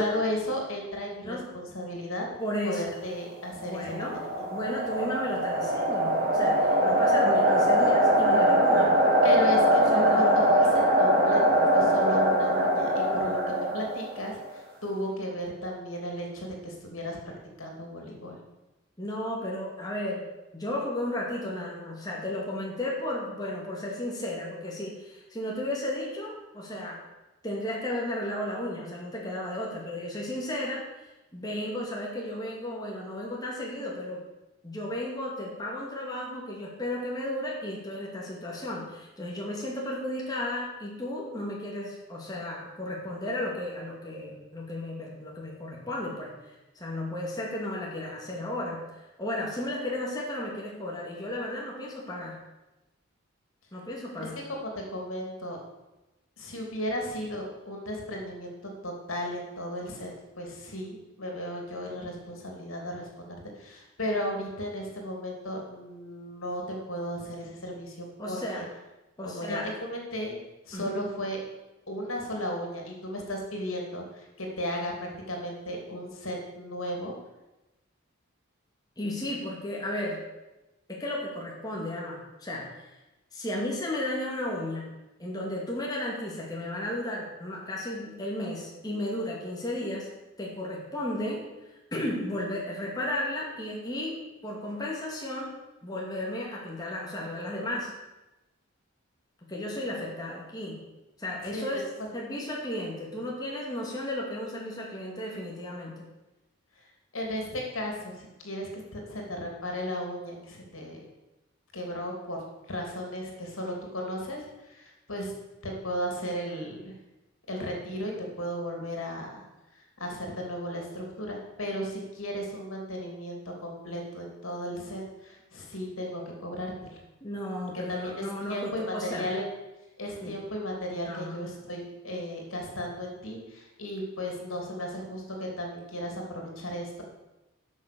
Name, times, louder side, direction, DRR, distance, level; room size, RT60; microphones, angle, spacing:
voice 1, 0.0-2.3 2.6-4.5 9.2-10.2 10.5-17.2 17.6-18.4 54.2-55.6 56.4-58.5 58.8-68.6 69.2-70.3 70.6-71.4 71.9-77.1 101.4-102.1 107.1-111.0 111.7-112.4 112.7-115.3 115.6-116.9 117.5-119.4 120.0-127.0 127.7-129.5 130.0-137.0, equal, 80° left, 1 dB, 2.8 m, -35 dB
voice 2, 2.4-2.8 3.6-4.2 4.5-9.0 9.7-10.5 19.0-20.3 20.5-27.0 27.4-30.9 31.3-34.2 34.6-52.4 53.7-54.4 68.2-68.7 69.2-69.7 70.7-70.9 79.0-80.2 80.9-82.9 83.3-84.9 85.2-90.1 90.4-95.6 95.8-97.9 99.5-100.8 101.2-101.9 102.1-106.0 127.2-129.3 130.2-130.4 131.0-131.6, left 1 dB, 20° left, -3 dB, 2.3 m, -34 dB
sound 1, 3.5-14.4, equal, 45° right, 1.6 m, -22 dB
12.5 x 6.5 x 6.9 m, 1.0 s
head